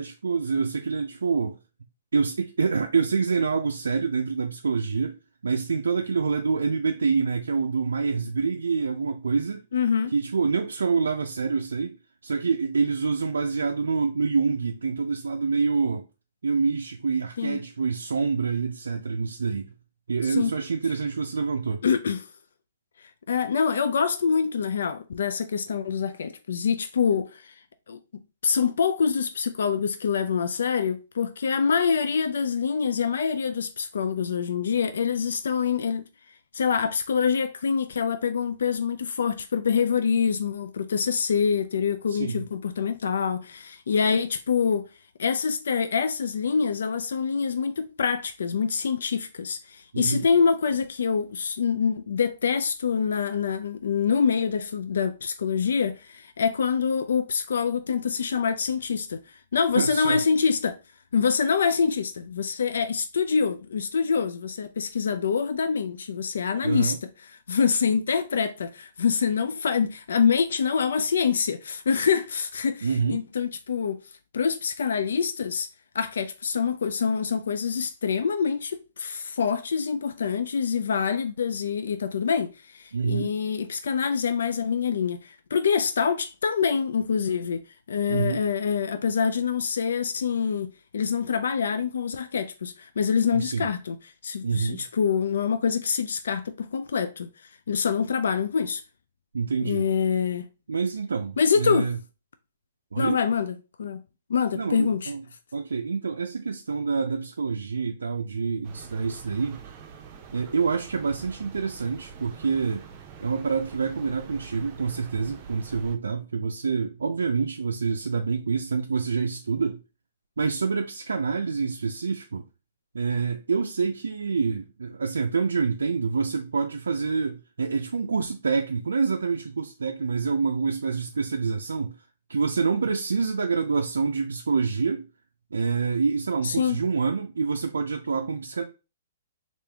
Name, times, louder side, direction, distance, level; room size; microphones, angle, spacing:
voice 1, 0.0-1.6 2.1-9.6 10.1-12.0 12.2-16.1 16.4-19.7 20.1-21.8 42.1-42.5 49.9-50.3 59.8-60.2 66.6-67.0 72.8-73.2 82.9-83.3 88.1-88.4 93.3-93.7 94.4-94.8 99.3-99.9 100.7-102.0 102.9-103.2 104.5-105.2 105.5-109.6 110.3-112.8 113.2-119.8 120.4-122.4 122.9-132.0 132.3-135.1 135.5-138.6, right 5 dB, 85° right, 0.4 m, -26 dB
voice 2, 9.7-10.1 17.4-17.6 20.2-20.5 21.8-22.3 23.3-27.5 27.9-28.0 28.4-36.0 36.5-44.9 45.2-59.2 59.5-60.8 61.1-74.0 74.3-75.7 75.9-94.0 94.2-97.3 97.7-98.8 99.6-100.5 101.4-101.9 103.0-104.0 104.3-105.1 136.4-136.8, left 6 dB, 75° left, 0.3 m, -25 dB
sound 1, 108.6-116.0, right 6 dB, 35° right, 0.6 m, -45 dB
3.4 x 2.6 x 3.3 m
hypercardioid pair, 130°, 0 cm